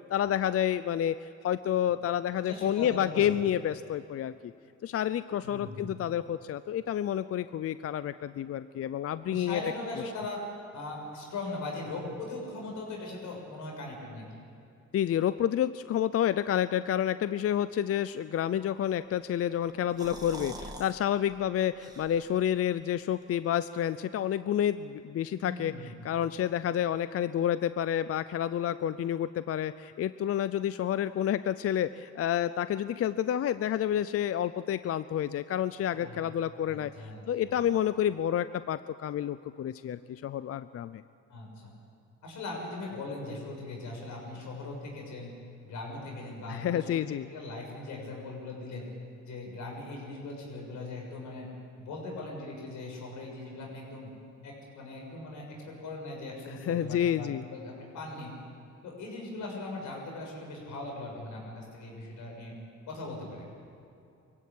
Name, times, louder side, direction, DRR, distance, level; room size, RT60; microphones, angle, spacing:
voice 1, 0.1-4.5 4.8-9.6 14.9-41.0 46.5-47.3 56.6-57.4, left 10 dB, 50° left, 14 dB, 0.6 m, -29 dB
voice 2, 2.4-3.4 5.4-5.9 9.3-10.4 10.7-14.4 25.4-25.9 35.9-36.2 36.7-37.6 41.3-41.7 42.2-45.3 45.6-47.0 47.3-48.9 49.2-51.5 51.8-54.1 54.4-58.3 58.8-62.5 62.9-63.4, left 2 dB, 80° left, 0 dB, 6.8 m, -40 dB
sound 1, 19.7-20.9 21.3-21.4 21.8-22.5, right 1 dB, 15° right, 2.2 m, -43 dB
23.5 x 16.0 x 8.6 m, 2.6 s
cardioid pair, 90°, 30 cm